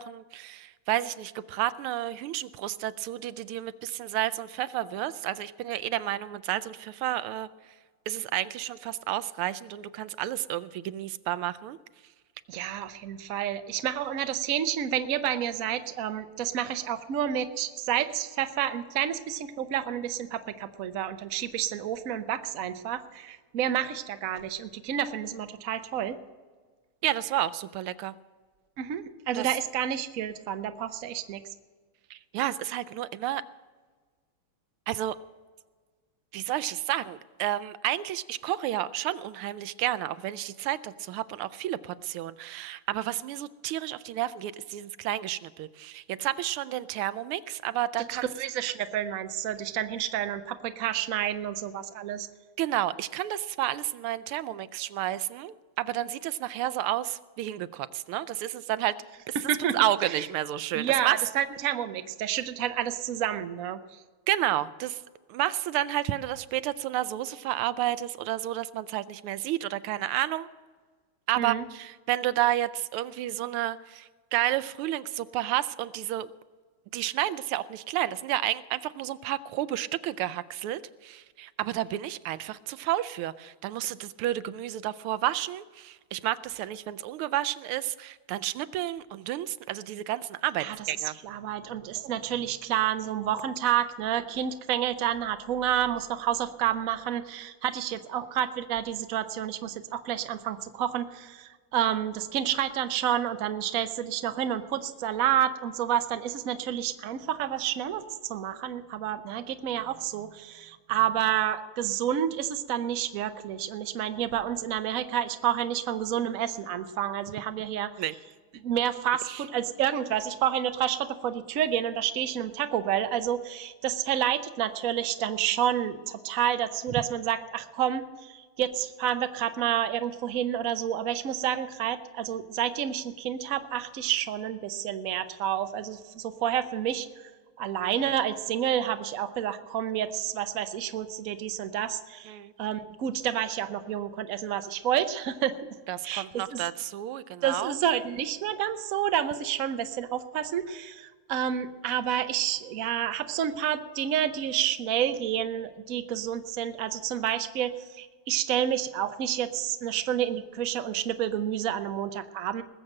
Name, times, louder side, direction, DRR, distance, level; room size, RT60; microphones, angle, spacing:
voice 1, 0.0-7.5 8.1-11.8 27.0-28.1 29.3-29.5 32.1-33.4 34.9-35.2 36.3-48.3 52.6-59.0 59.3-59.4 59.7-61.2 64.3-65.0 65.3-70.5 71.3-76.3 76.9-91.1 118.0-118.1 119.3-119.4 142.3-142.5 145.9-147.7, right 13 dB, 85° right, 16 dB, 1.5 m, -31 dB
voice 2, 12.5-26.2 28.8-31.4 48.1-52.3 59.3-59.8 60.7-64.0 71.4-71.6 90.6-90.8 91.2-117.9 118.6-137.3 137.6-142.3 142.6-145.7 146.0-146.2 146.5-146.6 147.4-162.6, right 10 dB, 65° right, 9 dB, 0.8 m, -29 dB
20.0 x 7.4 x 6.5 m, 1.4 s
omnidirectional pair, 2.4 m